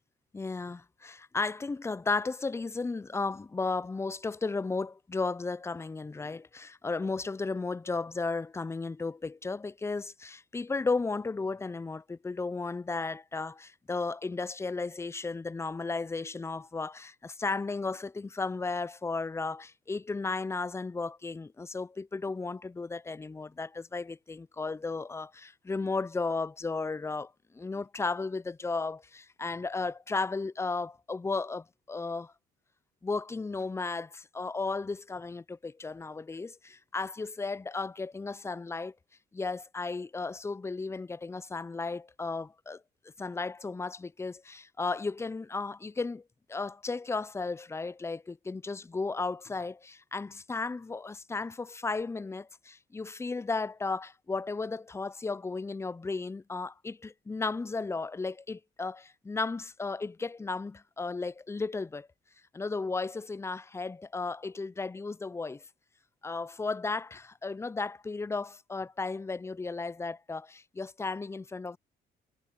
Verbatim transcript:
Yeah, I think uh, that is the reason um, uh, most of the remote jobs are coming in, right? Or most of the remote jobs are coming into picture because people don't want to do it anymore. People don't want that uh, the industrialization, the normalization of uh, standing or sitting somewhere for uh, eight to nine hours and working. So people don't want to do that anymore. That is why we think all the uh, remote jobs or uh, you know travel with a job and uh, travel uh, wo- uh, uh, working nomads, uh, all this coming into picture nowadays. As you said, uh, getting a sunlight, yes, I uh, so believe in getting a sunlight uh, uh, sunlight so much because uh, you can uh, you can uh, check yourself, right? Like you can just go outside and stand for stand for five minutes. You feel that uh, whatever the thoughts you're going in your brain, uh, it numbs a lot, like it uh, numbs uh, it get numbed uh, like little bit. You know, the voices in our head, uh, it'll reduce the voice uh, for that uh, you know that period of uh, time when you realize that uh, you're standing in front of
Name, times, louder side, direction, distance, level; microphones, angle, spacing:
voice 1, 0.3-32.3 33.0-38.9 39.3-42.8 43.2-46.2 46.5-62.1 62.5-65.7 66.2-71.8, left 3 dB, 15° left, 0.4 m, -34 dB
cardioid pair, 90°, 20 cm